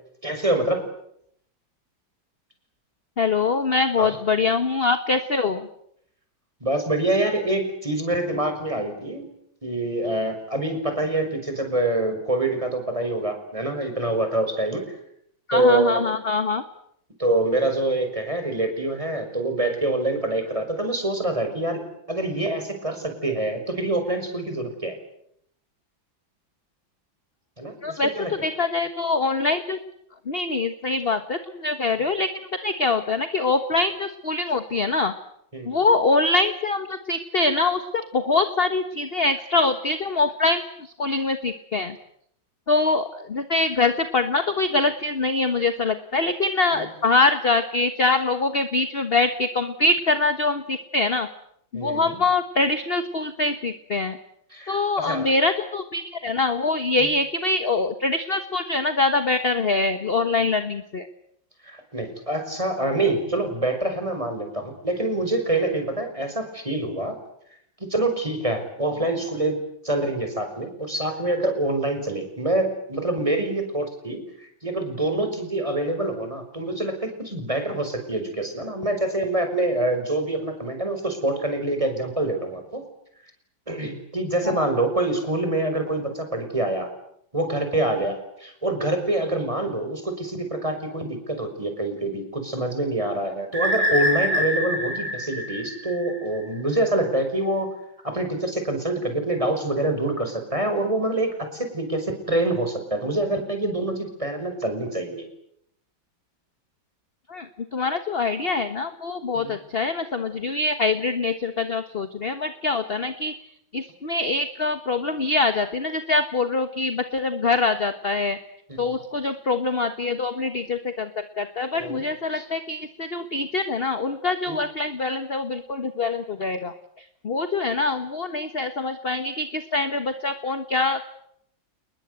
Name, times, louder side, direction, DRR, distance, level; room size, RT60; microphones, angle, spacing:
voice 1, 0.2-0.8 4.0-4.2 6.6-9.3 9.6-14.9 15.5-16.1 17.2-25.0 27.6-28.4 35.5-35.8 46.7-46.9 51.7-52.2 54.5-55.3 57.0-57.1 61.6-67.2 67.8-69.6 69.8-82.8 83.7-86.9 87.3-97.7 98.0-105.3 109.3-109.6 118.7-119.0 121.7-122.0 122.3-122.4 124.5-124.6, right 2 dB, 15° right, 6 dB, 5.6 m, -26 dB
voice 2, 3.2-5.7 15.5-16.6 27.8-29.8 30.3-35.1 35.6-42.0 42.7-51.3 51.7-54.2 54.7-61.1 84.5-84.7 107.3-113.3 113.7-118.4 118.8-126.7 127.2-131.0, left 3 dB, 35° left, 9 dB, 1.4 m, -24 dB
sound 1, 93.5-96.4, equal, 35° right, 7.4 m, -25 dB
29.5 x 21.0 x 8.2 m, 0.72 s
omnidirectional pair, 2.1 m